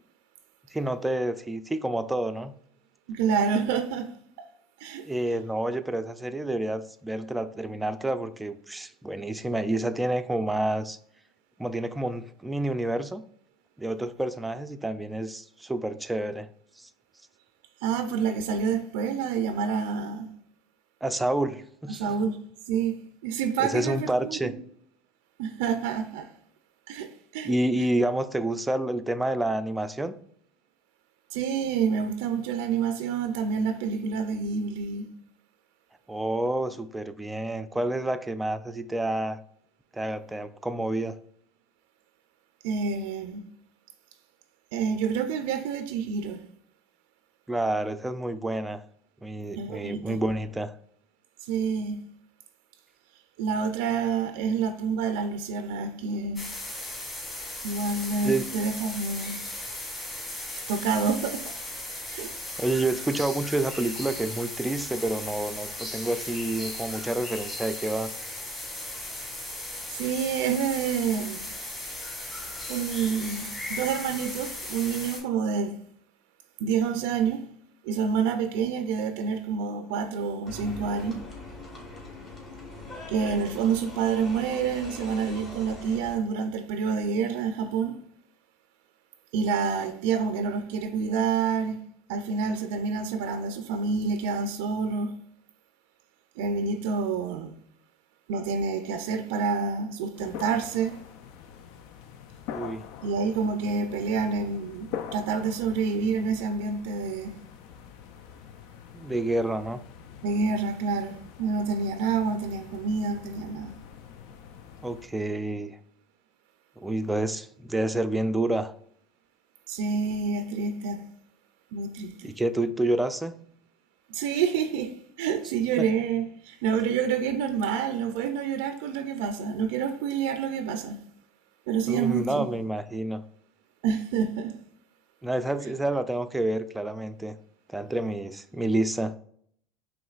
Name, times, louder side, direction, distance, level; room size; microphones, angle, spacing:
voice 1, 0.7-2.5 5.0-11.0 11.6-13.2 13.8-16.5 16.8-16.9 21.0-22.1 23.6-24.5 27.4-30.2 36.1-39.4 39.9-41.1 47.5-48.8 49.2-50.7 58.2-58.4 62.6-68.1 102.5-102.9 108.9-109.8 114.8-115.8 116.8-118.7 122.2-123.3 125.8-125.9 131.9-133.2 135.2-137.4 137.7-139.1, right 1 dB, 10° right, 0.3 m, -29 dB
voice 2, 3.1-4.5 4.8-5.1 17.8-20.3 21.9-22.4 22.7-24.5 25.4-26.3 26.9-27.5 31.3-35.1 42.6-43.4 44.7-46.4 49.6-50.2 51.4-52.0 53.4-56.5 57.6-59.4 60.7-61.6 62.1-62.4 69.9-71.5 72.7-75.8 76.6-77.4 77.8-81.2 83.1-88.0 89.3-91.8 92.1-95.2 96.4-97.5 98.3-101.0 103.0-107.4 110.2-113.8 119.7-121.0 121.7-122.3 124.1-131.0 131.7-132.4 133.8-134.6 135.5-135.6, right 6 dB, 80° right, 0.4 m, -28 dB
sound 1, 56.4-75.2, left 1 dB, 20° left, 1.5 m, -37 dB
sound 2, 80.5-86.2, left 3 dB, 40° left, 1.6 m, -41 dB
sound 3, 100.2-115.1, left 8 dB, 70° left, 0.3 m, -44 dB
5.0 x 3.0 x 2.4 m
supercardioid pair, 115°, 0 cm